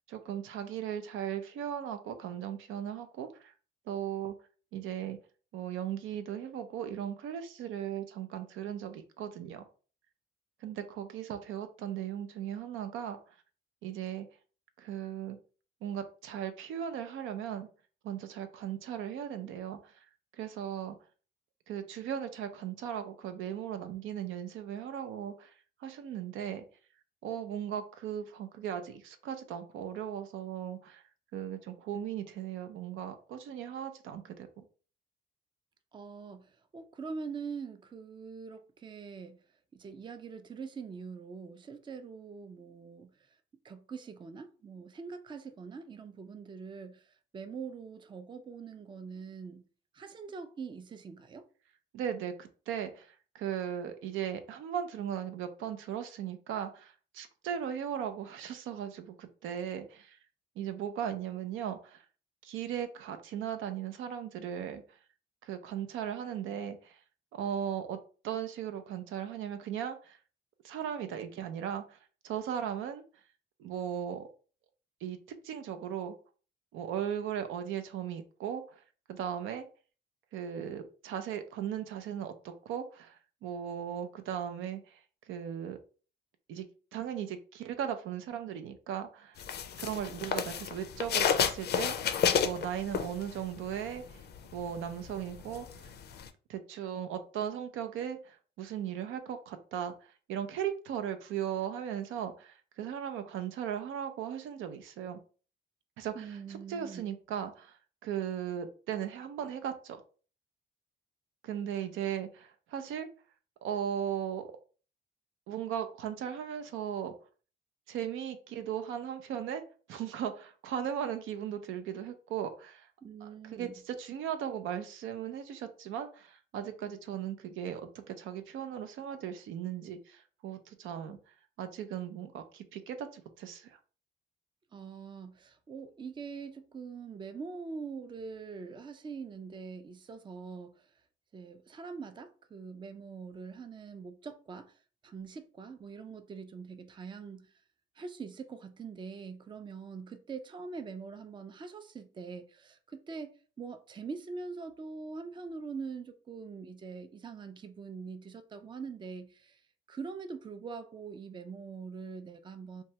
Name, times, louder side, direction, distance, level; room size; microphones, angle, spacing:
voice 1, 0.1-3.5 3.9-4.4 4.7-5.2 5.5-9.7 10.6-13.2 13.8-14.3 14.8-15.4 15.8-17.7 18.0-19.9 20.4-21.0 21.7-25.5 25.8-26.6 27.2-31.0 31.3-34.6 51.9-60.2 60.6-62.0 62.4-64.8 65.4-67.0 67.3-68.0 68.2-70.2 70.6-72.0 72.2-73.0 73.6-74.3 75.0-75.2 75.4-76.1 76.7-78.6 79.1-79.6 80.3-85.0 85.3-85.8 86.5-86.7 86.9-89.4 89.8-92.2 92.4-94.2 94.5-95.9 96.5-105.2 106.0-107.8 108.0-110.0 111.4-113.1 113.6-114.5 115.5-117.1 117.9-119.6 119.9-122.9 123.2-131.2 131.6-133.8, right 9 dB, 85° right, 0.5 m, -37 dB
voice 2, 35.9-39.4 39.7-43.1 43.6-47.1 47.3-49.6 49.9-51.5 106.1-107.1 123.0-123.7 134.7-140.7 141.3-144.7 145.0-147.5 148.0-159.6 159.9-162.8, right 5 dB, 25° right, 0.4 m, -43 dB
sound 1, 89.4-93.6 93.9-96.3, left 7 dB, 55° left, 0.4 m, -30 dB
3.0 x 2.3 x 2.7 m
cardioid pair, 90°, 20 cm